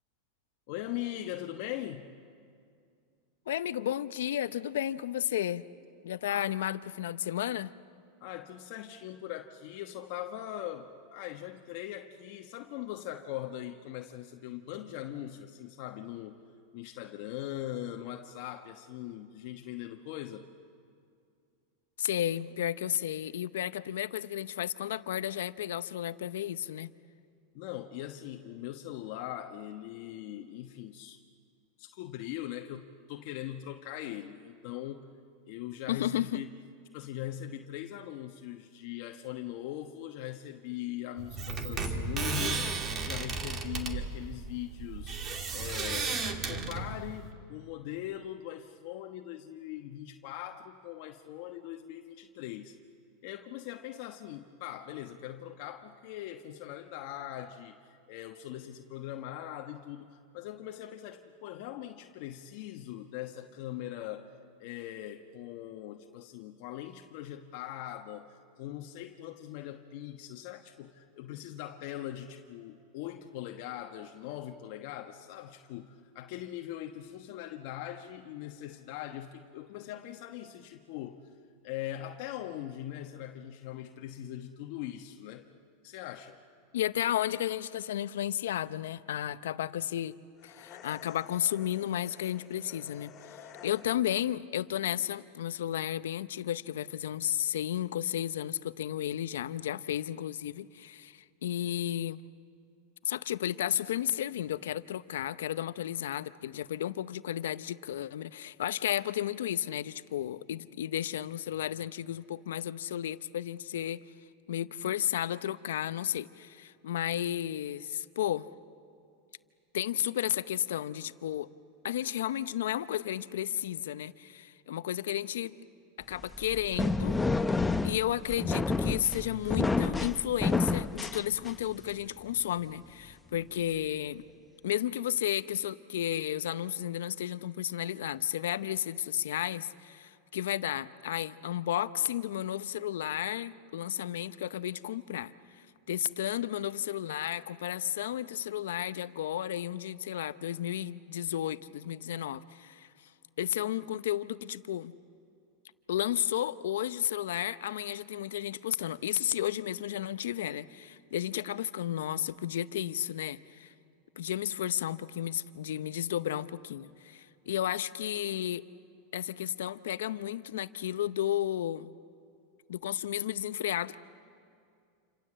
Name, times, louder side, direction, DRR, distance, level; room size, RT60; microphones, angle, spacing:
voice 1, 0.7-2.1 6.3-6.5 8.2-16.4 16.7-20.5 27.5-31.2 31.8-35.1 35.5-36.5 36.9-52.8 53.2-64.3 64.6-81.2 81.6-85.5 85.8-86.4, left 12 dB, 60° left, 4 dB, 1.1 m, -41 dB
voice 2, 3.5-5.6 6.0-7.7 22.0-26.9 35.9-36.4 86.7-90.2 90.4-102.2 103.0-114.0 114.5-118.4 119.7-121.5 121.8-125.6 126.1-127.2 127.8-134.2 134.6-145.3 145.9-152.9 153.4-155.0 155.9-163.7 164.2-168.6 169.1-171.9 172.7-174.0, left 11 dB, 85° left, 15 dB, 0.7 m, -33 dB
sound 1, 41.2-47.3, right 4 dB, 35° right, 2.4 m, -34 dB
Magic Death, 90.4-94.2, left 7 dB, 35° left, 2.9 m, -51 dB
sound 2, 126.2-131.8, left 3 dB, 10° left, 0.7 m, -29 dB
28.5 x 26.5 x 7.6 m, 2.3 s
hypercardioid pair, 120°, 0 cm